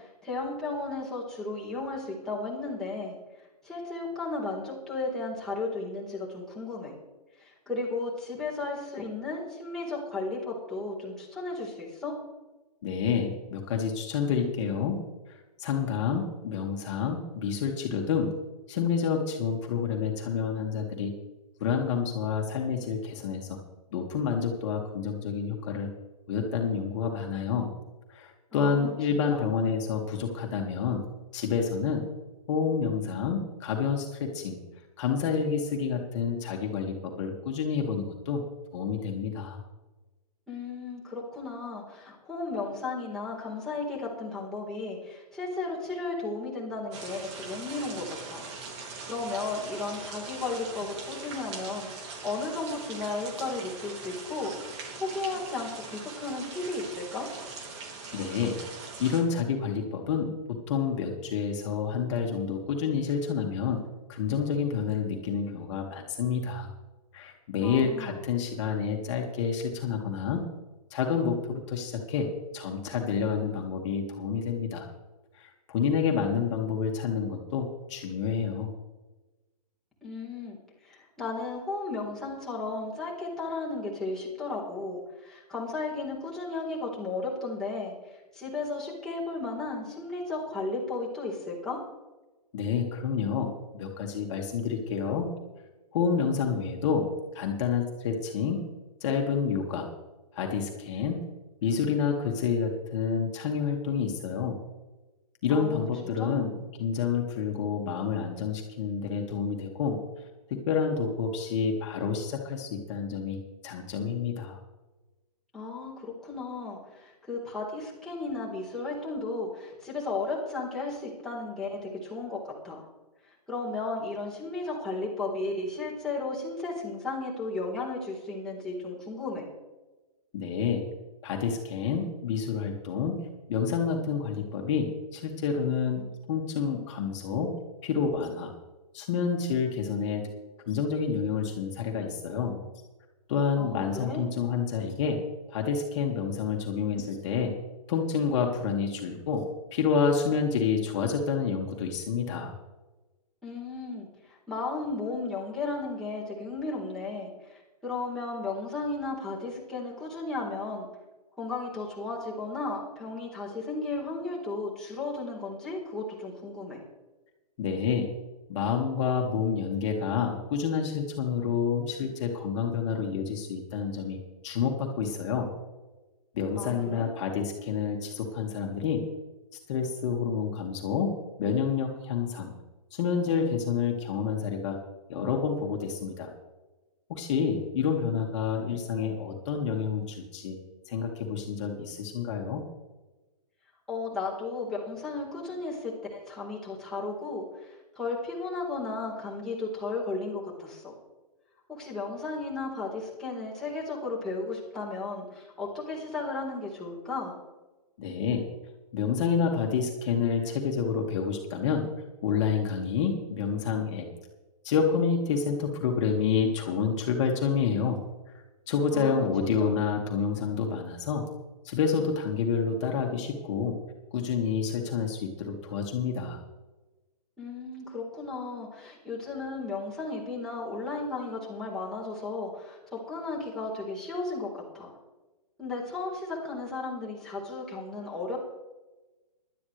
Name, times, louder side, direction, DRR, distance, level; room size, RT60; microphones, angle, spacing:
voice 1, 0.0-3.2 3.6-6.9 7.4-12.2 28.5-29.5 40.5-48.4 49.1-54.5 55.0-57.3 67.6-68.2 80.0-80.6 80.8-87.9 88.3-91.8 105.5-105.9 106.2-106.4 115.5-122.9 123.5-129.5 143.6-144.2 153.4-160.9 161.4-166.8 176.6-177.1 193.9-200.9 201.7-207.3 218.9-219.7 227.4-234.9 235.6-238.4, left 3 dB, ahead, -6 dB, 4.1 m, -34 dB
voice 2, 12.8-15.0 15.3-18.3 18.7-21.1 21.6-23.6 23.9-25.9 26.3-27.7 28.1-31.0 31.3-32.1 32.5-34.6 35.0-38.4 38.7-39.6 58.1-58.6 59.0-63.8 64.1-66.7 67.1-70.4 70.9-72.3 72.5-74.9 75.3-78.7 92.5-95.3 95.9-97.1 97.3-98.6 99.0-99.9 100.3-101.2 101.6-104.6 105.4-106.5 106.8-110.0 110.5-114.6 130.3-130.8 131.2-133.1 133.5-136.0 136.3-137.5 137.8-138.5 138.9-140.3 140.7-142.7 143.3-145.2 145.5-147.5 147.9-149.4 149.7-152.5 167.6-168.1 168.5-174.2 174.4-175.5 176.3-179.0 179.7-181.1 181.4-182.5 182.9-184.8 185.1-186.3 187.1-190.6 190.9-192.6 208.0-208.4 208.9-211.9 212.2-214.1 214.6-218.0 218.3-218.4 218.7-221.3 221.6-223.8 224.1-226.4, left 6 dB, 45° left, 1 dB, 2.2 m, -28 dB
sound 1, 46.9-59.2, right 4 dB, 45° right, 2.9 m, -41 dB
17.5 x 12.0 x 3.4 m, 1.1 s
hypercardioid pair, 135°, 20 cm